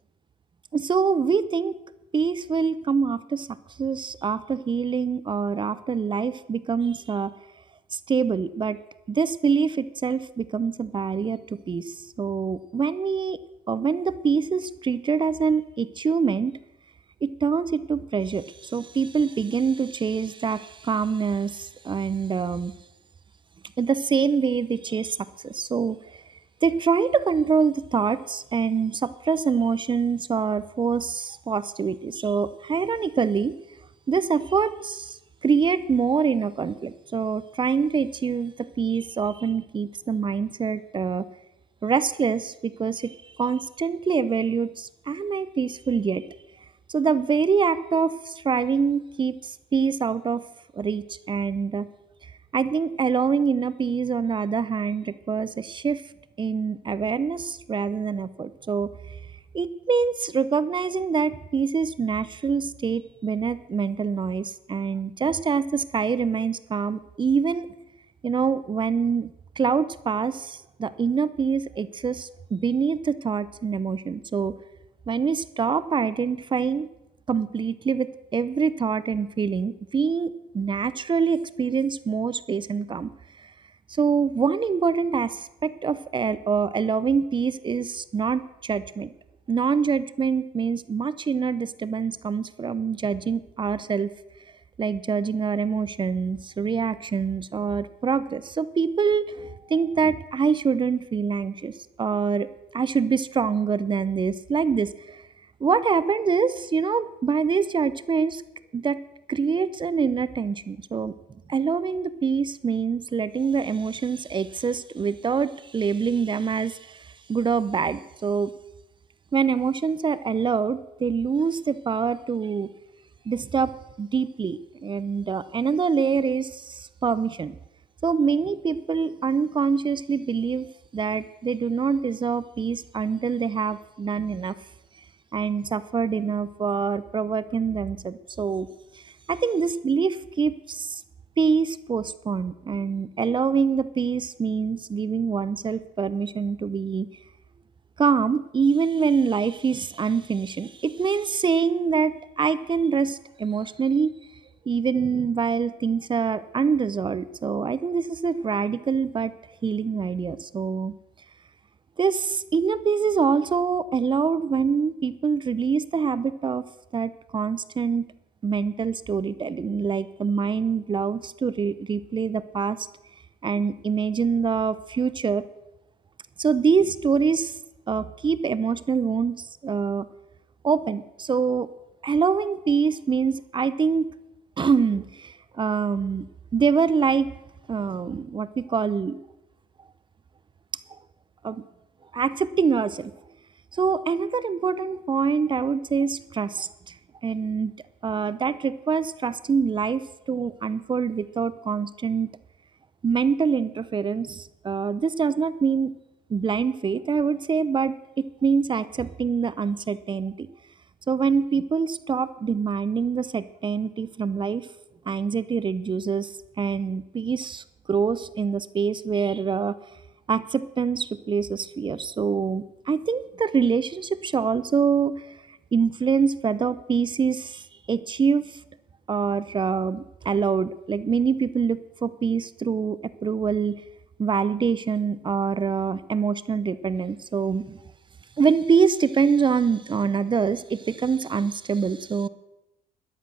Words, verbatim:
So we think peace will come after success, after healing, or after life becomes uh, stable. But this belief itself becomes a barrier to peace. So when we, uh, when the peace is treated as an achievement, it turns into pressure. So people begin to chase that calmness and um, in the same way they chase success. So they try to control the thoughts and suppress emotions or force positivity. So ironically, these efforts create more inner conflict. So trying to achieve the peace often keeps the mindset uh, restless because it constantly evaluates, am I peaceful yet? So the very act of striving keeps peace out of reach, and uh, I think allowing inner peace, on the other hand, requires a shift in awareness rather than effort. So it means recognizing that peace is natural state beneath mental noise, and just as the sky remains calm, even you know when clouds pass, the inner peace exists beneath the thoughts and emotions. So when we stop identifying completely with every thought and feeling, we naturally experience more space and calm. So, one important aspect of al- uh, allowing peace is not judgment. Non judgment means much inner disturbance comes from judging ourselves, like judging our emotions, reactions, or progress. So, people think that I shouldn't feel anxious or I should be stronger than this, like this. What happens is, you know, by these judgments, that creates an inner tension. So, allowing the peace means letting the emotions exist without labeling them as good or bad. So, when emotions are allowed, they lose the power to disturb deeply. And uh, another layer is permission. So many people unconsciously believe that they do not deserve peace until they have done enough and suffered enough or provoking themselves. So I think this belief keeps peace postponed, and allowing the peace means giving oneself permission to be calm even when life is unfinished. It means saying that I can rest emotionally even while things are unresolved. So I think this is a radical but healing idea. So this inner peace is also allowed when people release the habit of that constant mental storytelling. Like the mind loves to re- replay the past and imagine the future. So these stories uh, keep emotional wounds uh, open. So allowing peace means, I think, um, they were like um, what we call um, accepting ourselves. So another important point I would say is trust, and uh, that requires trusting life to unfold without constant mental interference. Uh, this does not mean blind faith, I would say, but it means accepting the uncertainty. So when people stop demanding the certainty from life, anxiety reduces and peace grows in the space where uh, acceptance replaces fear. So I think the relationship should also influence whether peace is achieved or uh, allowed. Like many people look for peace through approval, validation, or uh, emotional dependence. So when peace depends on on others, it becomes unstable. So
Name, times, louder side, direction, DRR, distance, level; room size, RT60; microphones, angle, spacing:
voice 1, 0.7-1.8 2.1-3.5 3.8-7.3 7.9-8.8 9.1-13.4 13.7-16.6 17.2-22.7 23.8-25.2 25.4-26.0 26.6-33.5 34.1-35.2 35.4-41.2 41.8-46.2 46.9-50.4 50.7-51.9 52.2-56.0 56.4-59.2 59.5-67.7 68.2-74.6 75.1-76.9 77.3-83.1 83.4-83.5 84.0-89.1 89.5-94.1 94.8-101.7 102.0-102.5 102.7-105.2 105.6-108.4 108.7-109.0 109.3-111.1 111.5-118.5 119.3-122.7 123.3-123.7 124.0-127.5 128.0-130.7 130.9-134.5 135.3-138.7 138.9-141.0 141.4-147.1 148.0-154.1 154.7-159.3 159.6-160.9 162.0-166.6 166.9-168.1 168.4-172.8 173.4-175.5 176.4-177.5 177.9-180.1 180.6-181.7 182.0-184.1 184.6-186.3 186.5-187.3 187.7-189.2 191.4-191.6 192.1-193.1 193.7-196.9 197.2-197.7 198.0-202.3 203.0-205.9 206.3-210.5 211.1-214.7 215.1-216.3 216.6-219.8 220.3-225.2 225.7-228.6 229.1-233.8 234.2-237.8 238.4-242.3, right 6 dB, 30° right, 16 dB, 0.7 m, -25 dB
14.0 x 10.0 x 6.4 m, 0.93 s
cardioid pair, 110°, 17 cm